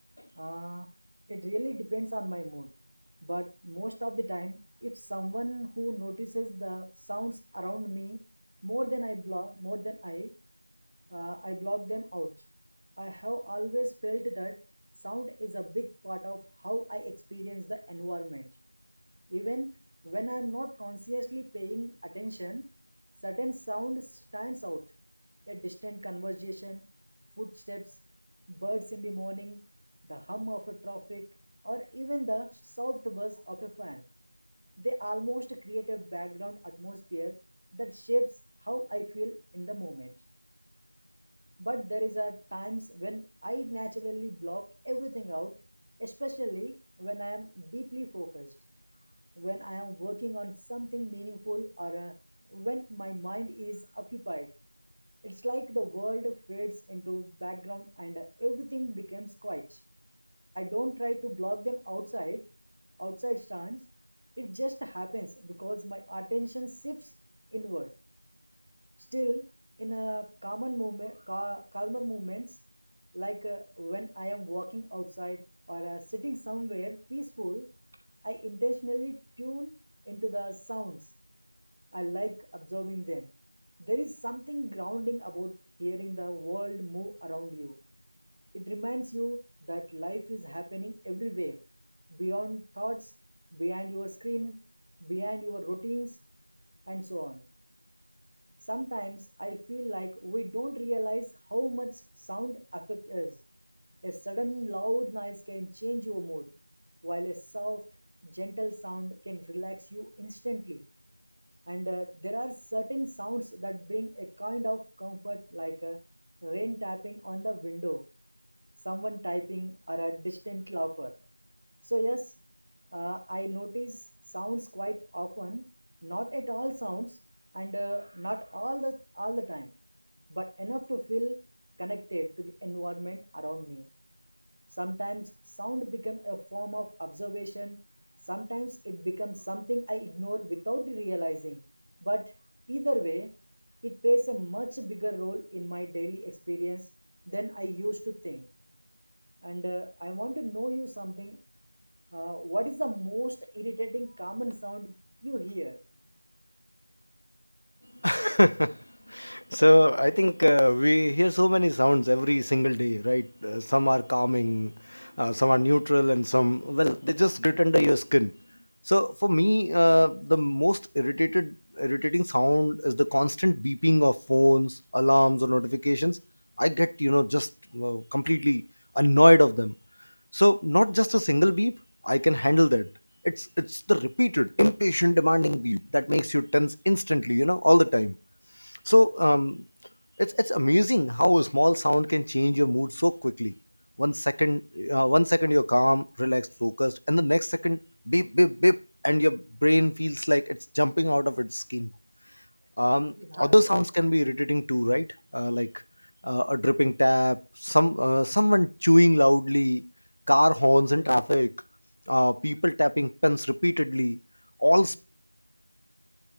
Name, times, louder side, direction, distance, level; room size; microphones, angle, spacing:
voice 1, 0.4-0.9 1.3-2.7 3.2-8.2 8.6-10.3 11.1-12.3 13.0-14.5 15.0-18.5 19.3-19.7 20.0-22.6 23.2-24.1 24.3-24.8 25.5-26.8 27.4-27.8 28.5-29.6 30.1-31.2 31.6-32.5 32.8-34.0 34.8-37.3 37.7-38.3 38.6-40.1 41.6-45.5 46.0-48.5 49.4-52.1 52.5-54.5 55.2-59.8 60.5-62.4 63.0-63.8 64.4-67.0 67.5-67.9 69.1-69.4 69.8-72.5 73.1-77.7 78.2-79.7 80.1-81.0 81.9-83.3 83.8-85.5 85.8-87.8 88.5-89.4 89.7-91.6 92.1-93.0 93.5-94.5 95.0-96.1 96.9-97.4 98.7-101.9 102.3-103.4 104.0-106.5 107.0-107.8 108.2-110.8 111.7-116.0 116.4-118.0 118.8-121.1 121.9-122.2 122.9-123.9 124.3-125.6 126.0-127.2 127.5-129.7 130.3-131.4 131.8-133.9 134.8-135.3 135.6-137.8 138.3-141.6 142.0-142.2 142.7-143.3 143.8-146.8 147.3-148.5 149.4-151.4 152.1-154.9 155.2-155.8 188.9-189.0 203.2-203.6 214.7-215.0, right 1 dB, 35° right, 1.0 m, -35 dB
voice 2, 158.0-158.8 159.1-168.3 168.9-176.2 176.6-178.6 179.0-179.7 180.3-181.7 182.0-182.9 183.2-188.2 188.9-189.6 190.2-193.6 194.0-197.8 198.1-198.8 199.0-201.9 202.8-205.7 206.2-209.9 210.3-211.5 212.1-214.2 214.6-215.0, equal, 55° left, 0.4 m, -23 dB
10.5 x 4.1 x 2.9 m
figure-of-eight pair, 175°, 0 cm